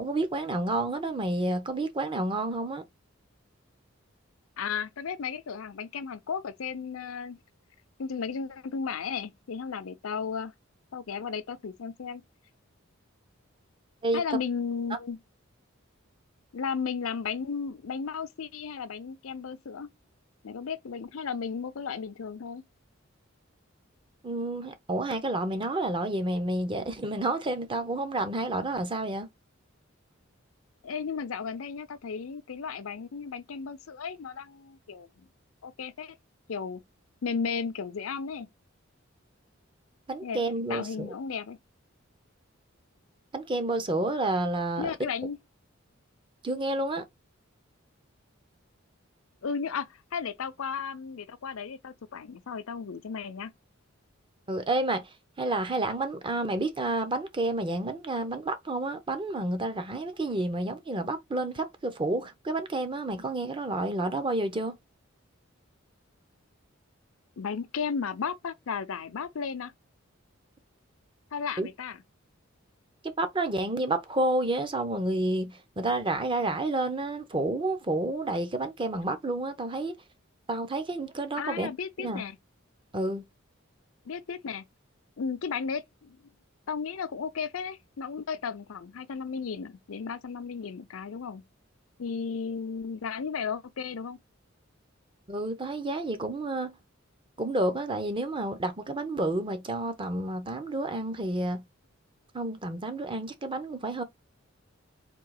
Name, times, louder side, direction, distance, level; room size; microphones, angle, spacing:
voice 1, 0.0-2.8 14.0-14.2 24.2-29.3 40.1-41.1 43.3-44.9 46.4-47.1 54.5-64.7 71.6-71.7 73.0-79.9 80.5-81.7 82.0-82.3 82.9-83.3 95.3-96.7 97.4-101.6 102.3-104.0, right 2 dB, 25° right, 0.6 m, -30 dB
voice 2, 4.6-7.4 8.0-10.5 10.9-12.2 14.1-15.2 16.5-19.9 20.4-22.6 30.8-35.3 35.6-36.2 36.5-36.8 37.2-38.5 40.2-40.4 40.7-41.6 44.8-45.4 49.4-53.5 67.4-69.7 71.3-72.0 81.4-82.4 84.0-84.6 85.2-86.2 86.7-91.4 92.0-94.2, left 6 dB, 80° left, 0.5 m, -34 dB
3.7 x 2.8 x 4.7 m
head